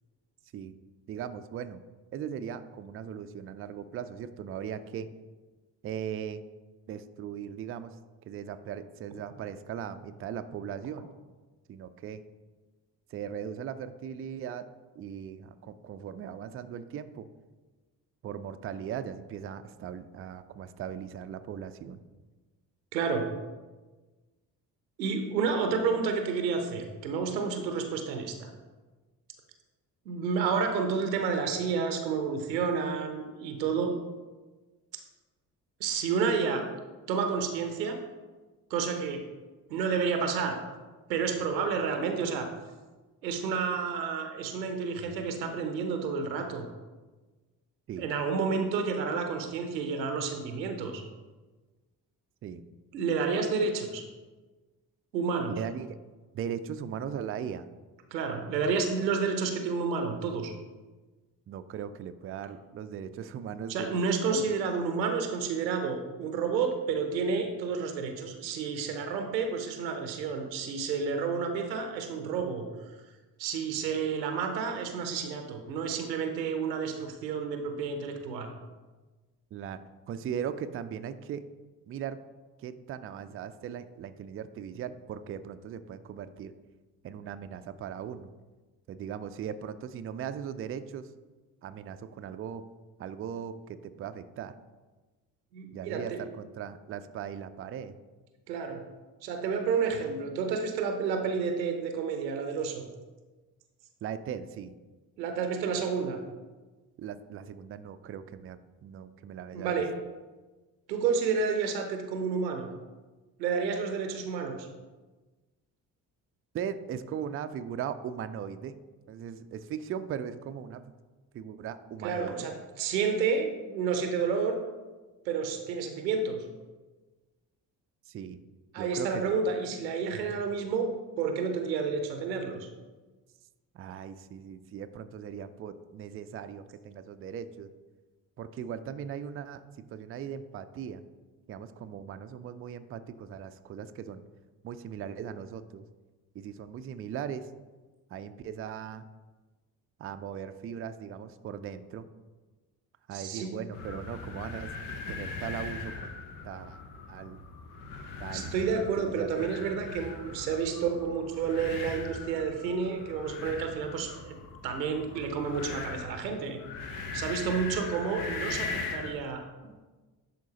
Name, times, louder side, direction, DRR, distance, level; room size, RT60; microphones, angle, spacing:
voice 1, 1.1-1.8 2.1-5.1 5.8-6.4 6.9-8.0 8.2-11.1 11.7-12.2 13.1-14.7 15.0-17.3 18.2-22.0 47.9-48.1 52.4-52.6 55.5-56.0 56.3-57.7 58.6-58.7 61.5-63.9 64.3-64.6 79.5-79.8 80.1-81.4 81.9-82.2 82.6-86.5 87.0-88.3 88.9-91.1 91.6-92.6 93.0-94.6 95.7-98.0 104.0-104.7 107.0-109.8 116.5-118.8 119.1-120.8 121.3-122.5 128.1-128.4 128.8-129.3 133.7-137.7 138.4-141.0 141.5-144.2 144.6-145.8 146.3-147.5 148.1-149.1 150.0-152.1 153.1-154.7 155.1-156.1 156.4-156.8 157.1-157.4 158.2-159.5, right 8 dB, 30° right, 11 dB, 0.4 m, -39 dB
voice 2, 22.9-23.3 25.0-28.5 30.1-33.9 35.8-36.7 37.1-38.0 38.7-39.2 39.7-40.6 41.1-42.5 43.2-46.7 48.0-51.0 52.9-54.1 55.1-55.5 58.1-60.5 63.7-72.6 73.4-78.5 95.5-96.2 98.5-98.8 99.2-102.8 105.2-106.2 109.5-109.9 110.9-112.7 113.4-114.7 122.0-124.6 125.3-126.4 128.7-130.9 131.2-132.7 153.1-153.6 158.3-164.4 164.6-166.6 167.1-169.7, right 5 dB, 85° right, 5 dB, 0.7 m, -30 dB
sound 1, 153.7-169.2, left 4 dB, 75° left, 0.8 m, -40 dB
10.5 x 3.8 x 2.8 m, 1.3 s
figure-of-eight pair, 45°, 49 cm